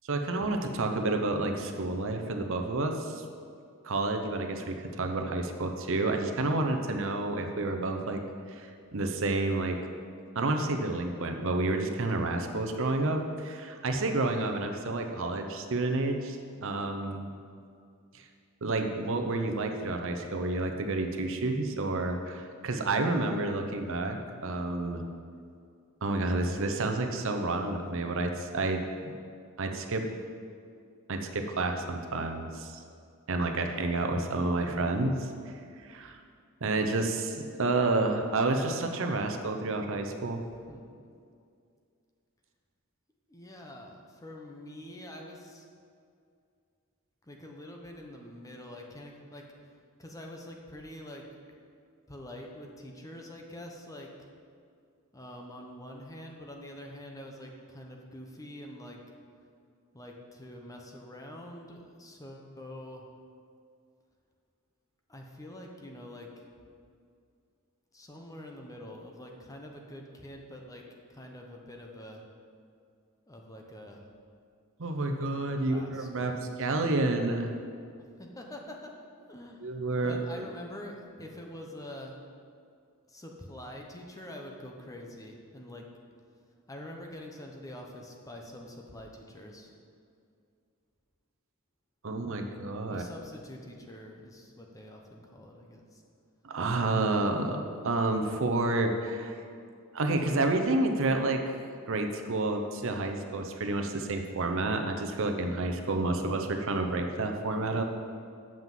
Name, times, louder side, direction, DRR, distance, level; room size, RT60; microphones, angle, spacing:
voice 1, 0.1-3.2 3.8-8.2 8.5-9.8 10.3-17.3 18.6-25.0 26.0-29.1 29.6-30.0 31.1-32.8 33.3-35.3 35.8-36.2 36.6-40.4 74.8-76.3 76.6-77.6 79.6-80.2 92.0-93.0 96.4-99.3 99.9-101.4 101.9-107.8, right 2 dB, 65° right, 5 dB, 0.8 m, -30 dB
voice 2, 43.3-45.6 47.2-49.4 50.0-51.2 52.1-54.1 55.1-59.0 59.9-63.0 65.1-66.5 67.9-70.8 71.1-72.2 73.3-74.1 75.6-76.8 78.2-78.9 79.2-79.6 80.0-82.2 83.1-85.8 86.7-89.7 92.9-96.0, left 1 dB, 15° left, 1 dB, 0.9 m, -45 dB
7.6 x 6.0 x 7.3 m, 2.3 s
head